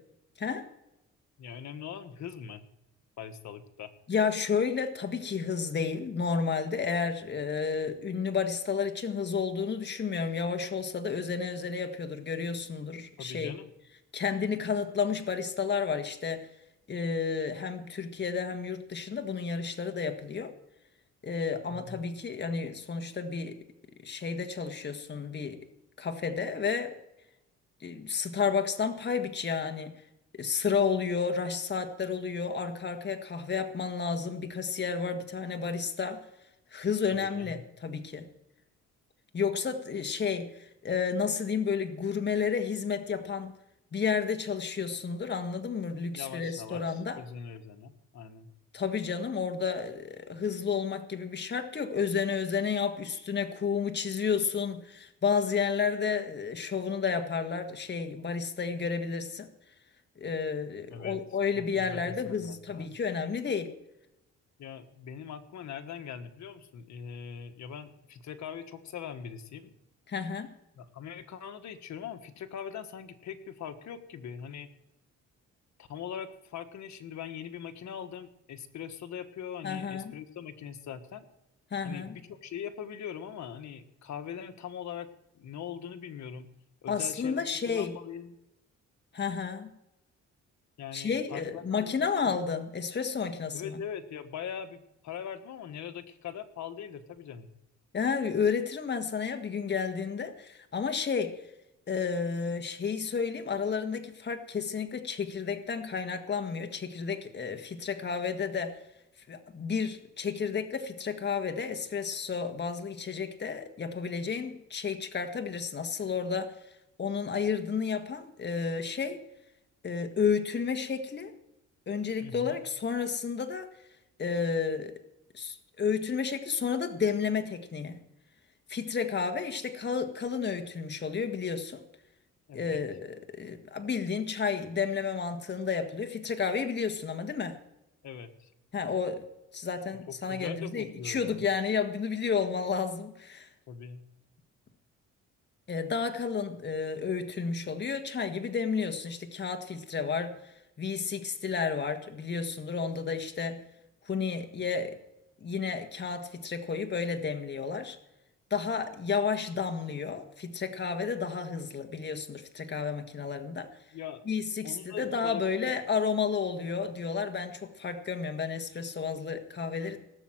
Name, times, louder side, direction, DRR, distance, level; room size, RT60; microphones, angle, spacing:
voice 1, 0.4-0.7 4.1-13.5 14.1-16.5 16.9-20.5 21.2-23.6 24.0-25.6 26.0-26.9 27.8-29.9 30.4-36.2 36.7-38.3 39.3-43.5 43.9-47.2 48.7-59.5 60.2-63.7 70.1-70.5 79.6-80.1 81.7-82.1 86.9-88.0 89.1-89.7 90.9-93.8 97.9-101.4 101.9-108.8 109.3-116.5 117.0-119.2 119.8-121.3 121.9-123.7 124.2-124.9 125.3-128.0 128.7-131.8 132.5-137.6 138.7-139.2 139.5-143.5 145.7-153.6 154.0-154.9 155.4-158.0 158.5-163.7 164.3-170.0, left 6 dB, 35° left, 7 dB, 1.5 m, -31 dB
voice 2, 1.4-2.6 3.2-3.9 13.2-13.6 21.7-22.0 37.1-37.6 46.1-48.5 60.9-61.2 61.5-63.0 64.6-69.7 70.7-74.7 75.8-81.3 81.8-85.1 85.3-86.5 86.8-88.3 90.8-92.3 93.5-97.5 122.2-122.6 132.5-132.8 138.0-138.5 140.1-141.4 143.7-144.0 163.9-164.2 164.6-165.8, left 8 dB, 65° left, 8 dB, 1.5 m, -41 dB
18.0 x 7.4 x 7.7 m, 0.86 s
cardioid pair, 90°, 30 cm